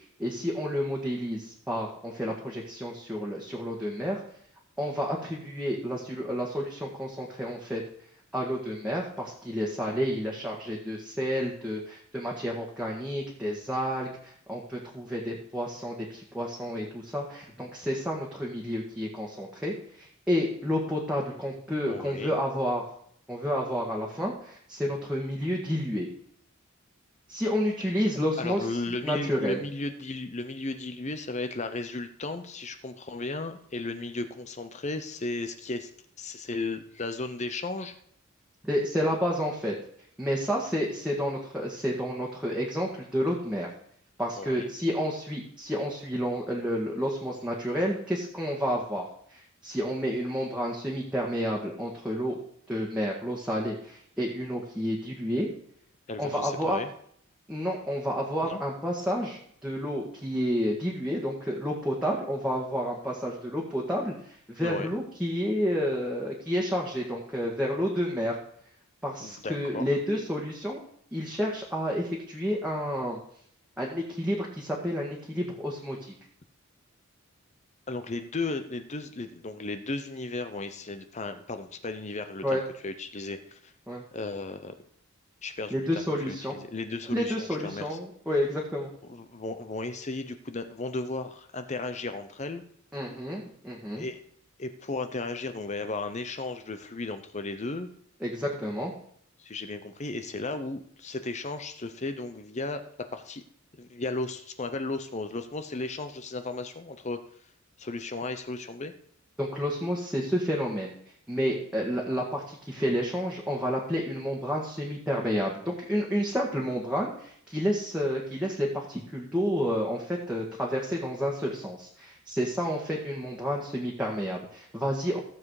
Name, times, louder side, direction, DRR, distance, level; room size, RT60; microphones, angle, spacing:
voice 1, 0.2-4.2 4.8-7.8 8.3-22.8 23.3-26.1 27.3-29.6 38.6-39.7 40.2-43.7 44.2-49.0 49.3-52.4 52.7-55.5 56.2-56.8 57.5-68.3 69.0-70.8 71.1-73.2 73.8-76.1 82.4-82.6 83.9-84.0 85.7-86.5 87.1-88.9 92.9-94.0 98.2-98.9 109.4-110.9 111.3-125.2, equal, 5° right, -4 dB, 1.7 m, -30 dB
voice 2, 21.9-22.3 28.4-35.9 36.2-37.9 44.4-44.7 56.1-56.9 58.4-58.6 64.6-64.9 69.2-69.8 77.9-83.7 84.1-84.7 85.4-88.0 89.1-92.6 94.0-94.2 94.6-97.9 99.4-102.8 103.1-103.4 103.8-107.2 107.8-108.9, left 3 dB, 35° left, 9 dB, 0.8 m, -35 dB
15.0 x 7.4 x 4.9 m, 0.65 s
head